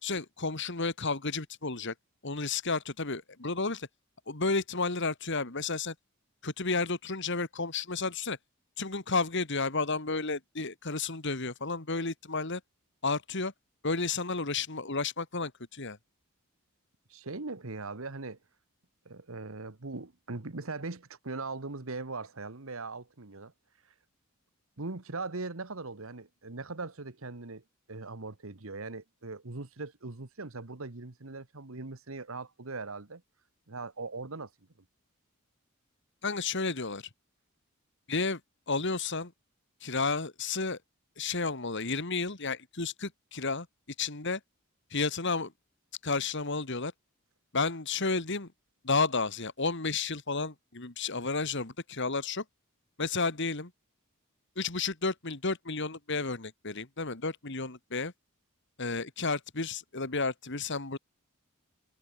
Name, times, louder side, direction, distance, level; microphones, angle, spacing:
voice 1, 0.0-1.9 2.2-3.9 4.3-5.9 6.4-8.4 8.8-12.6 13.0-13.5 13.8-16.0 36.2-37.0 38.1-38.4 38.7-39.3 39.8-40.8 41.2-43.7 44.0-44.4 44.9-45.5 46.0-46.9 47.5-48.5 48.8-52.4 53.0-53.7 54.6-58.1 58.8-61.0, left 4 dB, 55° left, 2.3 m, -32 dB
voice 2, 17.1-18.4 19.0-23.5 24.8-27.6 27.9-33.2 33.7-34.5, right 3 dB, 70° right, 1.4 m, -40 dB
head